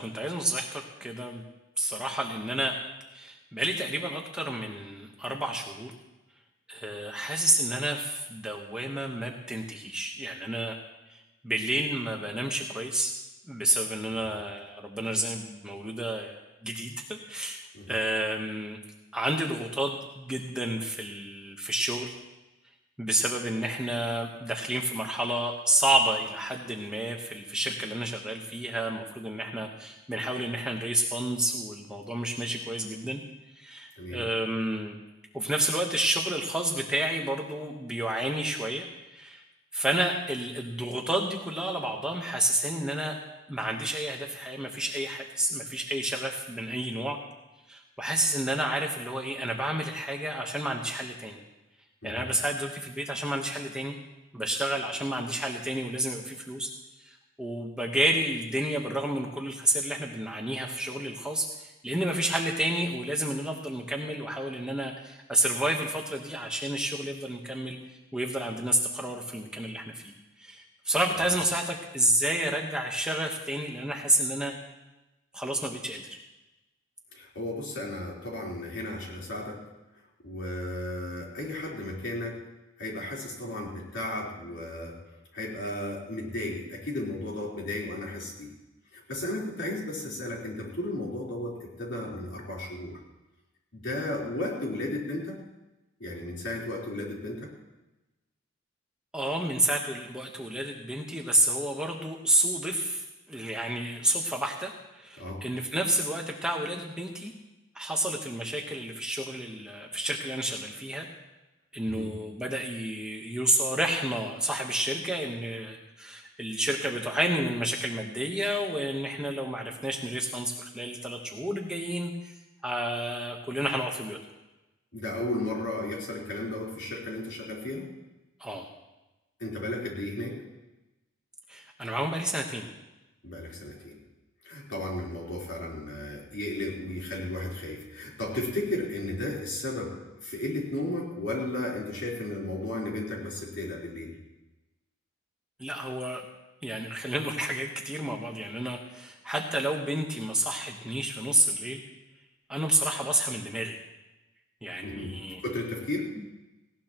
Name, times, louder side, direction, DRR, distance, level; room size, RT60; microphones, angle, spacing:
voice 1, 0.0-1.4 1.8-2.8 3.1-5.9 6.7-10.8 11.1-13.1 13.5-18.8 19.1-22.1 23.0-33.2 33.5-34.9 35.3-39.4 39.7-43.2 43.5-47.2 47.7-51.4 52.0-54.0 54.3-56.7 57.0-74.5 75.3-76.2 99.1-107.3 107.7-111.1 111.7-122.3 122.6-124.2 128.4-128.7 131.5-132.7 145.6-146.3 146.6-151.8 152.5-153.8 154.6-155.4 156.2-156.3, right 1 dB, 5° right, 0 dB, 1.1 m, -30 dB
voice 2, 77.1-79.6 80.2-82.4 82.8-84.9 85.3-88.5 88.9-93.0 93.7-95.4 96.0-97.5 105.2-105.4 111.9-112.1 124.9-127.9 129.4-130.4 133.2-134.0 134.4-139.9 140.2-144.1 154.8-155.1 155.4-156.1, left 1 dB, 60° left, -3 dB, 4.0 m, -34 dB
18.5 x 17.0 x 3.0 m, 1.0 s
head